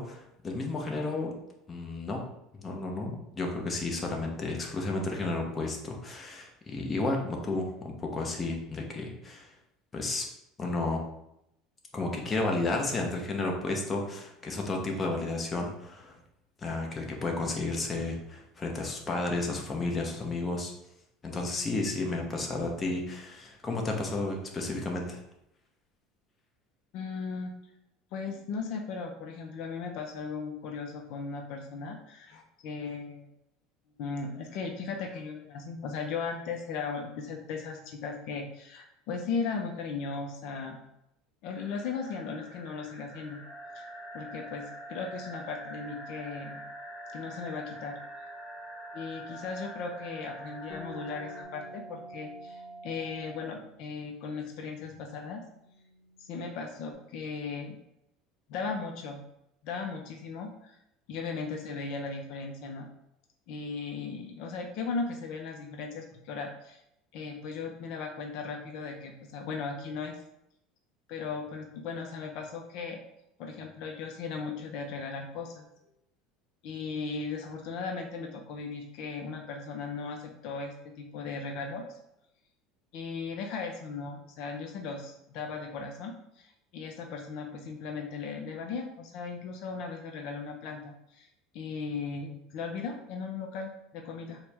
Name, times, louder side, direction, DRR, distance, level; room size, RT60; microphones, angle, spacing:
voice 1, 0.0-1.3 1.7-2.2 2.5-9.5 9.9-10.3 10.6-11.0 11.9-16.1 16.6-20.7 21.2-25.2, left 2 dB, 20° left, 1 dB, 0.7 m, -32 dB
voice 2, 26.9-27.6 28.1-33.3 34.0-40.8 41.4-43.4 43.7-43.8 44.1-46.6 47.1-48.3 48.9-55.5 56.2-57.8 58.5-59.2 59.6-60.8 61.1-62.9 63.5-66.8 67.1-70.2 71.1-73.0 73.4-75.7 76.6-81.9 82.9-91.3 91.5-94.4, left 4 dB, 65° left, 3 dB, 0.5 m, -37 dB
sound 1, 41.5-51.4, left 2 dB, 45° left, 1.1 m, -48 dB
sound 2, 43.5-53.5, right 3 dB, 75° right, 0.7 m, -46 dB
Bass guitar, 50.7-56.9, right 1 dB, ahead, 1.0 m, -53 dB
4.3 x 2.1 x 3.3 m, 0.80 s
supercardioid pair, 125°, 0 cm